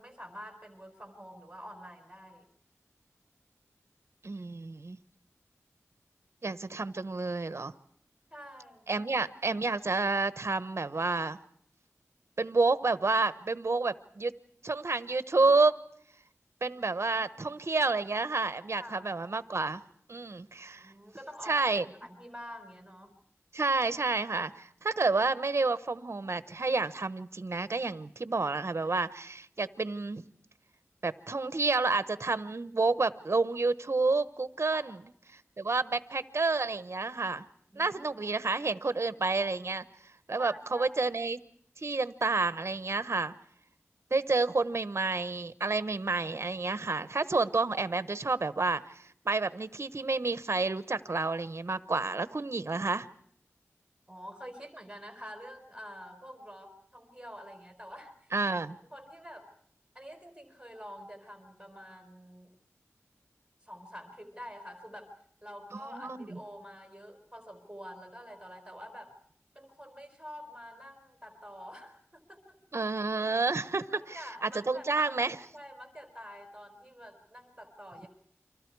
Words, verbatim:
ไม่สามารถเป็น work from home หรือว่าออนไลน์ได้อืมอยากจะทำจังเลยเหรอใช่แอมอยากแอมอยากจะทำแบบว่าเป็นโวกแบบว่าเป็นโวกแบบยึดช่องทาง YouTube เป็นแบบว่าท่องเที่ยวอะไรเงี้ยค่ะแอมอยากทำแบบนั้นมากกว่า อืมก็ต้องออกใช่ไปสถานที่บ้างเงี้ยเนาะใช่ใช่ค่ะ ถ้าเกิดว่าไม่ได้ work from home อะถ้าอยากทำจริงๆนะก็อย่างที่บอกแหละค่ะแบบว่าอยากเป็นแบบท่องเที่ยวเราอาจจะทำ work แบบลง YouTube Google หรือว่า backpacker อะไรอย่างเงี้ยค่ะน่าสนุกดีนะคะเห็นคนอื่นไปอะไรเงี้ยแล้วแบบเขาไปเจอในที่ต่างๆอะไรเงี้ยค่ะได้เจอคนใหม่ๆอะไรใหม่ๆอะไรเงี้ยค่ะถ้าส่วนตัวของแอมแอมจะชอบแบบว่าไปแบบในที่ที่ไม่มีใครรู้จักเราอะไรเงี้ยมากกว่าแล้วคุณหญิงล่ะคะอ๋อเคยคิดเหมือนกันนะคะเรื่องเอ่อพวกบล็อกท่องเที่ยวอะไรเงี้ยแต่ว่าอ่าคนที่แบบอันนี้จริงๆเคยลองจะทำประมาณสองสามทริปได้ค่ะคือแบบเราอ๋ก็อัดวิดีโออมาเยอะพอสมควรแล้วก็อะไรต่ออะไรแต่ว่าแบบเป็นคนไม่ชอบมานั่งตัดต่อ เออ มักจะ อาจจะต้องมักจะจ้างไหม ใช่มักจะตายตอนที่แบบนั่งตัดต่อเยอะ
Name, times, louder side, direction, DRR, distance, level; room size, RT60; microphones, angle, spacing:
voice 1, 0.0-2.5 8.3-8.8 17.2-17.6 18.8-19.1 20.8-23.1 34.7-35.0 37.7-38.2 40.4-40.9 54.1-58.1 58.9-59.5 59.9-62.6 63.6-65.1 65.4-69.1 69.5-72.6 73.9-78.1, equal, 15° right, 5 dB, 4.7 m, -47 dB
voice 2, 4.2-5.0 6.4-7.7 8.9-11.4 12.4-14.3 14.6-15.8 16.6-19.8 20.1-20.9 21.5-21.8 23.5-30.2 31.0-35.0 35.6-37.4 37.8-39.8 40.3-41.4 41.8-43.3 44.1-53.1 58.3-58.8 65.9-66.4 72.7-73.9 74.1-75.4, right 3 dB, 55° right, 14 dB, 1.1 m, -29 dB
30.0 x 25.0 x 4.7 m, 0.66 s
wide cardioid pair, 65°, 5 cm